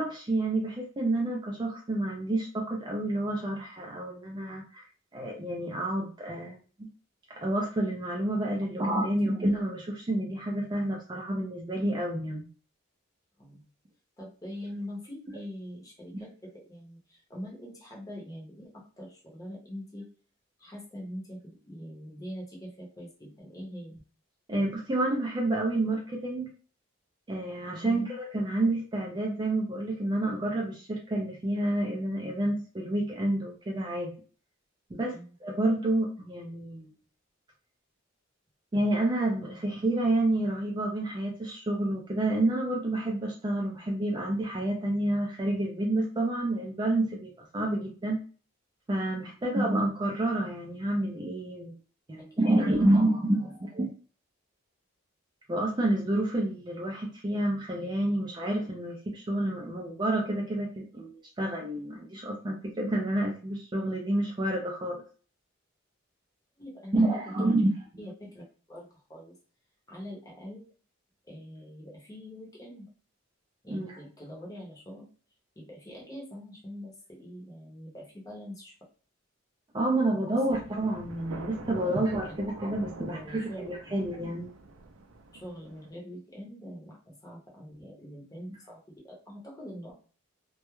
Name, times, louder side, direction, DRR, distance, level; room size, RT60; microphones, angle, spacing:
voice 1, 0.0-4.8 5.1-6.6 7.4-12.5 16.1-16.2 24.5-26.5 27.3-34.1 34.9-35.1 35.4-36.9 38.7-48.2 48.9-51.7 52.1-53.9 55.5-65.0 66.9-67.7 73.7-74.0 79.7-84.5, right 1 dB, 20° right, 0 dB, 0.3 m, -29 dB
voice 2, 14.2-20.1 20.6-24.0 27.8-28.1 35.1-35.3 52.2-52.5 53.4-53.5 66.6-67.7 68.0-69.3 69.9-70.7 71.3-72.9 73.6-75.1 75.6-78.7 80.3-80.4 81.8-81.9 83.0-83.7 85.3-89.9, equal, 15° left, -3 dB, 0.7 m, -43 dB
sound 1, 80.5-85.9, right 3 dB, 85° right, 0.4 m, -45 dB
2.2 x 2.1 x 3.0 m, 0.39 s
head